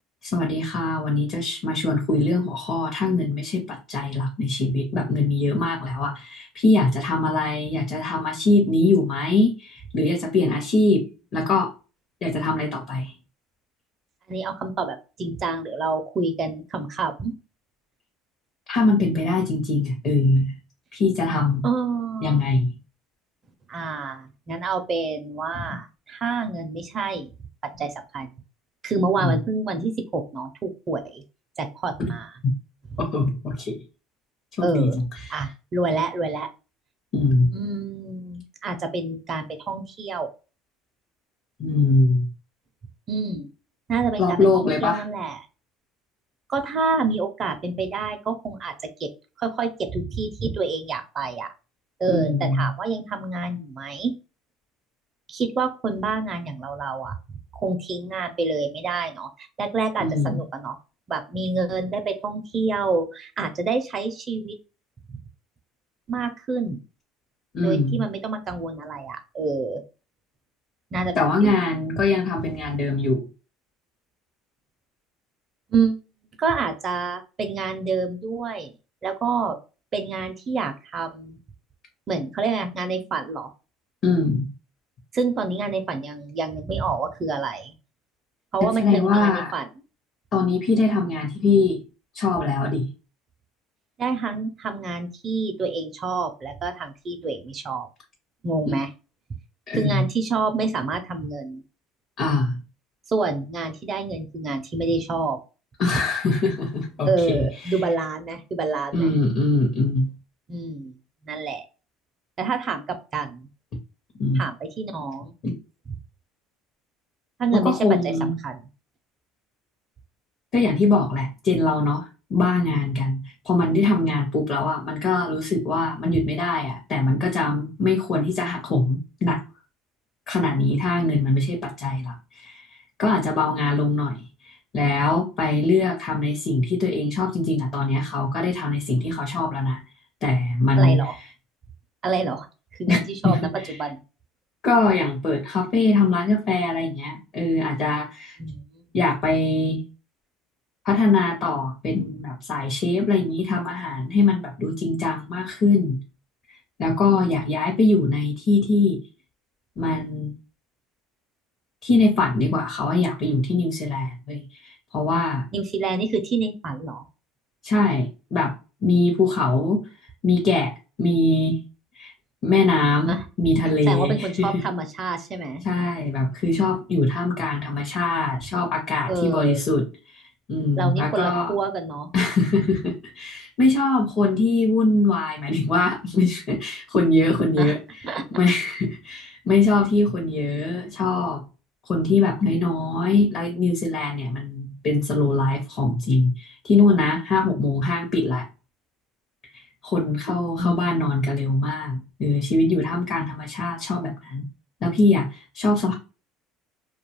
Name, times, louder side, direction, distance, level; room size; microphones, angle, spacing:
voice 1, 0.2-11.0 11.3-11.7 12.2-13.1 18.7-20.5 20.9-21.6 22.2-22.7 29.2-29.3 32.0-32.1 32.4-32.5 33.1-33.8 34.6-35.3 37.1-37.5 41.6-42.3 44.2-45.0 52.1-52.7 60.0-60.4 67.5-68.0 71.1-73.2 84.0-84.5 88.8-89.5 90.3-91.8 92.1-92.9 98.7-98.8 99.7-100.0 102.2-102.6 105.8-107.7 108.9-110.1 114.2-114.4 115.4-115.5 117.5-118.3 120.5-129.4 130.3-132.6 133.0-134.2 134.4-139.8 140.2-141.0 142.9-143.0 143.2-143.7 144.6-148.4 148.9-149.8 150.8-156.0 156.8-159.0 159.8-160.4 161.8-165.4 167.6-168.5 168.8-169.8 170.2-170.7 171.0-171.6 171.9-172.1 172.4-174.6 175.6-180.2 180.5-181.5 182.1-187.8 188.3-191.4 191.9-198.5 199.8-204.5 204.8-205.9, left 3 dB, 50° left, 0.7 m, -22 dB
voice 2, 14.3-17.3 21.6-22.5 23.7-27.3 27.6-28.3 28.8-31.2 31.6-32.3 34.6-35.0 35.3-36.5 37.5-40.3 43.1-43.5 43.9-45.4 46.5-48.7 49.0-49.1 49.4-51.5 52.0-54.1 55.3-60.8 61.1-64.6 66.1-66.8 67.6-69.8 70.9-71.7 75.7-76.0 76.4-78.7 79.0-79.6 79.9-81.4 82.1-83.5 85.1-87.7 88.5-89.7 94.0-97.9 98.4-98.9 99.7-101.6 103.1-105.4 107.0-109.1 110.5-111.0 111.2-111.6 112.4-113.5 114.3-115.3 117.4-118.1 118.4-118.6 140.8-141.1 142.0-142.5 142.7-143.5 143.8-144.0 148.4-148.9 157.1-157.3 165.5-167.1 173.1-173.2 173.9-175.6 179.1-179.6 180.8-182.1 187.3-187.7 188.0-188.3 200.6-200.8, right 4 dB, 35° right, 0.5 m, -27 dB
2.3 x 2.2 x 3.0 m
supercardioid pair, 90°, 0 cm